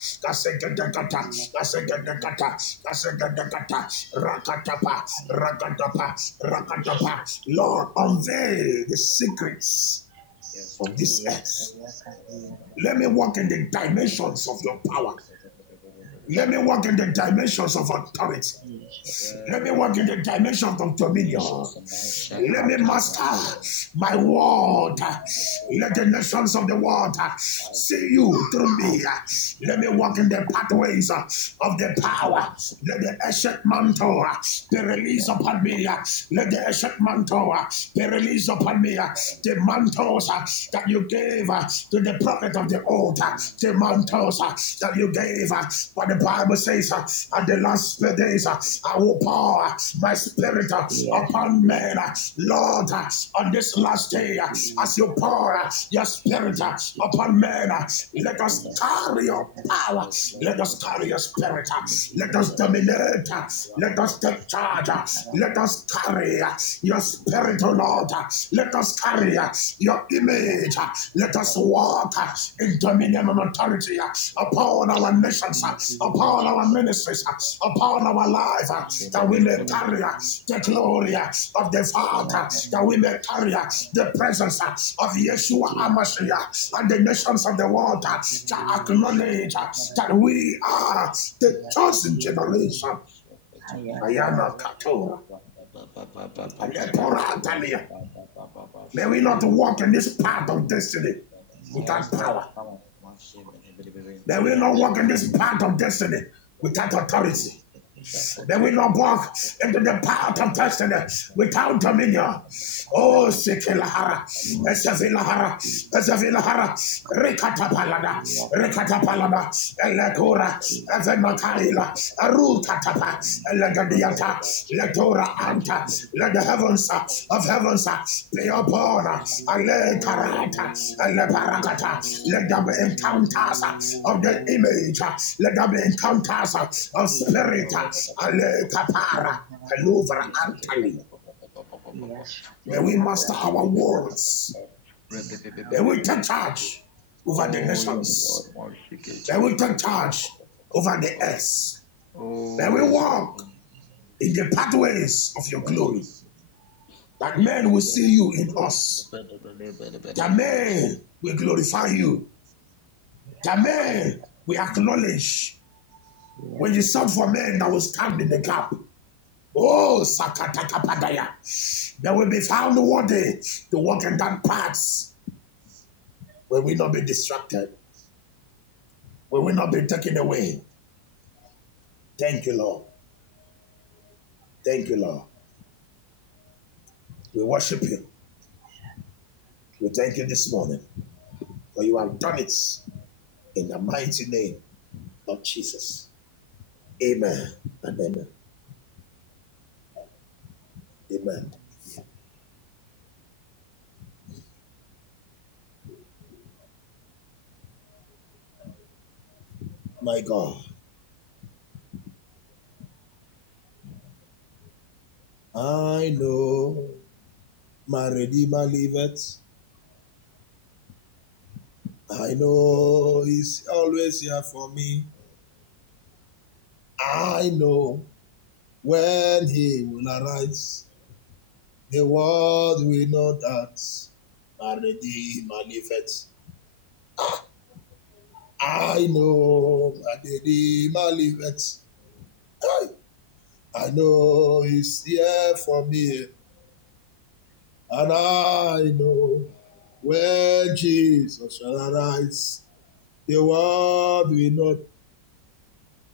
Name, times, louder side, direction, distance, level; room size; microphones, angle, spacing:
voice 1, 0.0-10.0 10.8-11.7 12.8-15.2 16.3-18.6 19.1-93.0 94.0-94.5 94.8-95.2 96.6-97.8 98.9-101.2 101.7-102.4 104.3-106.3 106.6-107.5 108.0-139.4 139.7-141.0 142.7-144.5 145.7-146.8 147.3-148.4 149.3-150.3 150.7-151.7 152.6-153.3 154.2-156.0 157.2-159.1 160.2-161.0 161.2-162.2 163.4-164.1 164.5-165.5 166.6-168.8 169.5-175.1 176.5-177.7 179.3-180.6 182.2-182.8 184.6-185.2 187.3-188.0 189.8-190.8 191.8-192.8 193.6-194.6 195.0-196.0 197.0-197.5 197.8-198.3 200.0-200.1 201.1-201.5 201.9-202.0 205.8-206.0 209.6-209.7 210.0-210.7 213.8-214.0 215.5-217.0 217.9-219.4 222.1-225.0 227.0-228.0 228.8-230.8 231.9-234.1 234.6-236.2 237.2-237.4 238.6-241.8 242.6-242.9 243.7-246.3 247.9-249.4 250.0-252.6 253.3-254.8, left 10 dB, 75° left, 1.4 m, -22 dB
voice 2, 1.2-2.4 3.4-3.5 4.6-5.4 5.9-6.1 6.8-7.1 7.6-8.3 9.1-9.5 9.7-12.6 15.2-15.5 16.0-16.5 18.6-19.6 22.2-23.1 24.9-25.5 26.1-26.3 28.8-30.3 32.2-32.5 33.0-33.2 34.8-35.4 35.9-36.0 36.4-36.5 38.7-39.4 42.6-43.6 45.1-45.3 47.3-48.1 48.6-48.7 49.5-49.6 50.6-52.5 52.8-52.9 54.1-55.7 56.5-57.9 58.5-59.8 60.2-61.3 61.8-62.9 63.4-63.6 64.7-66.7 67.3-68.1 69.1-69.3 70.3-70.7 71.4-71.7 72.6-73.8 74.9-75.1 75.5-77.0 77.4-77.5 78.2-78.4 78.8-79.1 79.6-80.3 80.6-80.7 81.0-81.3 82.1-83.4 83.8-84.5 85.2-85.3 85.6-86.3 86.7-86.9 87.9-90.5 91.5-91.7 92.2-93.0 93.6-94.9 96.4-97.0 98.0-98.1 99.3-99.6 101.5-102.4 103.4-103.8 104.4-105.4 107.3-108.5 109.8-110.6 113.1-113.4 115.6-116.0 116.6-116.7 117.0-117.2 118.1-119.2 120.7-121.0 123.2-124.2 125.4-126.4 127.1-127.2 128.4-129.7 130.1-130.2 131.7-131.9 132.4-132.6 134.4-134.5 137.1-138.1 139.1-140.8 141.9-143.3 143.9-144.2 145.1-145.9 148.0-148.1 149.0-149.3 150.9-151.0 152.5-152.6 153.7-154.1 155.5-156.2 156.5-156.8 157.9-158.1 163.2-164.0 164.8-165.0 165.9-167.5 169.7-169.8 170.1-170.2 175.7-175.8 176.3-176.4 178.0-178.1 184.8-184.9 188.6-189.0 201.2-201.7, right 10 dB, 80° right, 1.5 m, -39 dB
voice 3, 10.5-11.3 12.3-13.2 15.0-15.4 15.7-16.7 19.2-20.2 21.1-23.2 23.5-23.7 25.6-26.3 27.6-28.2 32.1-32.2 34.9-35.0 40.1-40.3 44.1-44.2 45.0-45.4 48.1-48.5 52.7-53.0 53.7-53.9 55.0-55.3 57.3-57.4 58.3-59.5 60.0-61.0 61.4-61.5 62.1-62.8 63.6-64.2 64.9-65.0 67.1-67.4 71.4-71.7 73.2-73.3 74.3-74.4 78.9-80.0 80.6-81.5 83.7-83.8 86.2-86.3 87.2-87.3 87.7-87.8 88.6-88.9 91.6-91.9 92.5-92.7 93.1-94.3 95.3-97.2 97.4-99.5 101.3-101.4 101.8-104.3 105.1-105.2 106.6-106.9 108.0-108.9 110.3-110.6 112.9-113.5 114.1-114.2 114.7-115.1 115.5-115.6 120.0-120.2 121.1-121.9 122.5-122.6 123.1-123.2 123.8-125.5 125.9-126.7 127.5-127.7 128.6-128.9 129.7-135.0 137.6-138.4 140.2-140.5 141.4-143.5 144.5-146.3 146.6-146.7 147.3-150.1 150.9-151.3 152.1-153.5 154.1-154.8 155.9-156.0 156.9-157.1 157.9-158.0 159.1-160.7, left 6 dB, 55° left, 1.4 m, -38 dB
sound 1, 11.6-16.7 17.1-21.5 22.0-23.4 24.4-24.9, right 4 dB, 60° right, 7.3 m, -53 dB
14.5 x 8.5 x 3.6 m
omnidirectional pair, 1.9 m